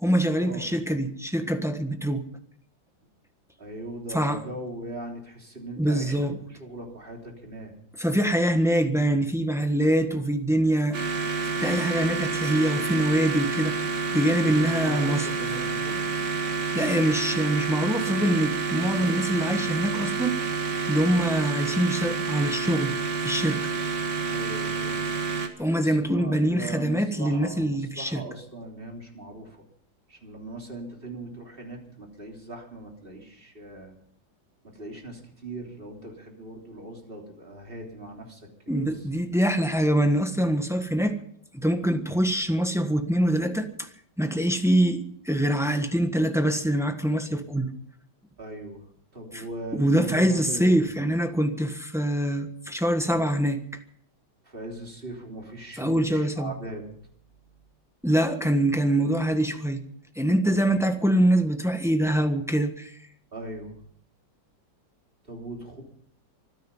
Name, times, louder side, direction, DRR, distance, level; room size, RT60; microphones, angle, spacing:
voice 1, 0.0-2.2 4.1-4.4 5.8-6.4 8.0-11.0 11.6-13.7 14.1-15.3 16.7-20.4 20.8-22.9 23.2-23.6 25.6-28.2 38.7-41.2 41.5-43.9 44.2-47.7 49.3-49.4 49.7-53.6 55.8-56.5 58.0-59.8 60.2-63.0, right 1 dB, ahead, 6 dB, 1.2 m, -24 dB
voice 2, 3.6-6.2 6.5-7.7 14.4-16.0 24.3-25.1 25.8-29.6 30.1-33.9 34.6-38.5 38.7-38.9 48.4-48.9 49.1-50.9 53.1-53.3 54.4-56.9 60.5-60.6 63.3-63.9 65.2-65.8, right 1 dB, 30° right, 1 dB, 3.6 m, -39 dB
sound 1, 10.9-25.5, right 5 dB, 60° right, 2.3 m, -29 dB
24.5 x 10.5 x 5.5 m, 0.63 s
omnidirectional pair, 2.1 m